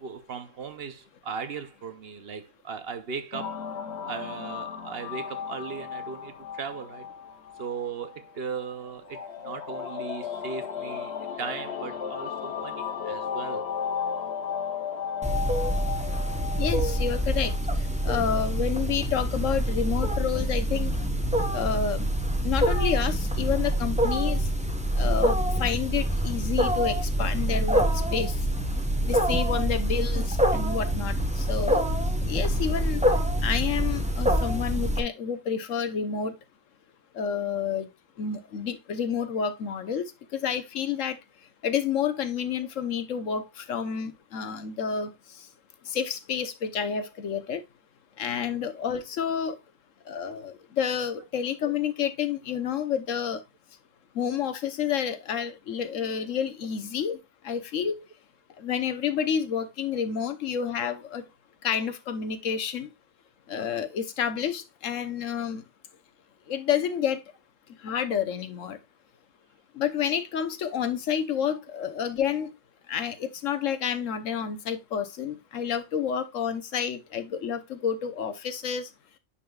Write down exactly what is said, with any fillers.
wo- from home is ideal for me. Like I, I wake up, uh, I wake up early and I don't need to travel, right? So it uh, it not only save me time but also money as well. Yes, you are correct. Uh, when we talk about remote roles, I think uh, not only us, even the companies uh, find it easy to expand their workspace. They save on their bills and whatnot. So yes, even I am uh, someone who can who prefer remote uh, m- de- remote work models, because I feel that it is more convenient for me to work from uh, the safe space which I have created. And also uh, the telecommunicating, you know, with the home offices are, are uh, real easy, I feel. When everybody is working remote, you have a kind of communication uh, established, and um, it doesn't get harder anymore. But when it comes to on-site work, uh, again, I, it's not like I'm not an on-site person. I love to work on-site. I go, love to go to offices.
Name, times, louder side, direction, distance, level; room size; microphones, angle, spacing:
voice 1, 0.0-3.6 4.1-7.1 7.6-13.7 15.9-16.2 29.6-29.7 48.5-48.6 51.2-51.3, right 6 dB, 55° right, 0.9 m, -38 dB
sound 1, 3.3-18.6, left 7 dB, 60° left, 1.0 m, -35 dB
Wild animals, 15.2-35.0, equal, 5° right, 0.9 m, -26 dB
voice 2, 16.6-20.9 21.5-22.1 22.4-24.4 25.0-28.4 29.0-31.9 32.3-33.0 33.4-36.3 37.1-37.9 38.2-40.0 40.3-41.2 41.6-45.1 45.9-47.6 48.2-49.6 50.1-53.4 54.1-57.2 57.4-58.0 58.6-61.2 61.6-62.9 63.5-65.6 66.5-67.2 67.8-68.8 69.8-72.5 72.9-78.9, left 7 dB, 85° left, 1.3 m, -29 dB
9.7 x 5.3 x 2.3 m
omnidirectional pair, 1.3 m